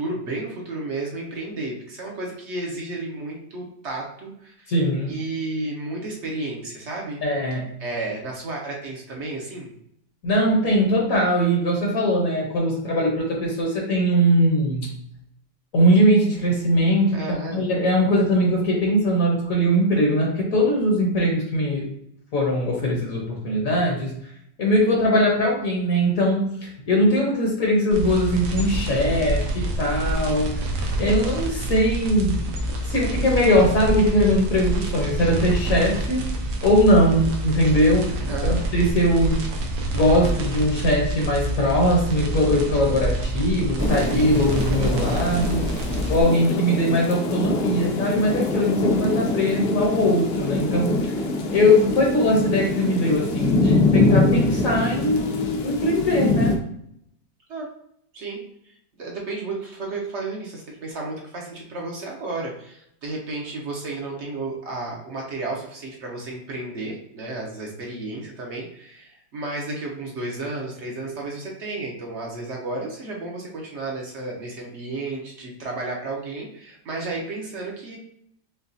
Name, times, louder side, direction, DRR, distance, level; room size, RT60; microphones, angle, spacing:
voice 1, 0.0-4.7 5.1-7.2 7.8-9.7 17.1-17.7 38.2-38.6 57.5-57.7 58.1-78.0, right 2 dB, 55° right, -1 dB, 0.9 m, -32 dB
voice 2, 4.7-5.2 7.2-7.7 10.2-14.9 15.7-21.9 22.3-24.1 24.6-30.5 31.0-32.5 32.8-36.2 36.6-38.1 38.4-39.4 39.9-45.6 46.1-51.1 51.5-56.6, equal, 55° left, -1 dB, 1.3 m, -21 dB
sound 1, 27.9-46.2, right 1 dB, 75° right, 1.3 m, -27 dB
sound 2, 43.8-56.6, left 2 dB, 85° left, 0.5 m, -24 dB
5.8 x 2.3 x 2.6 m, 0.71 s
omnidirectional pair, 1.8 m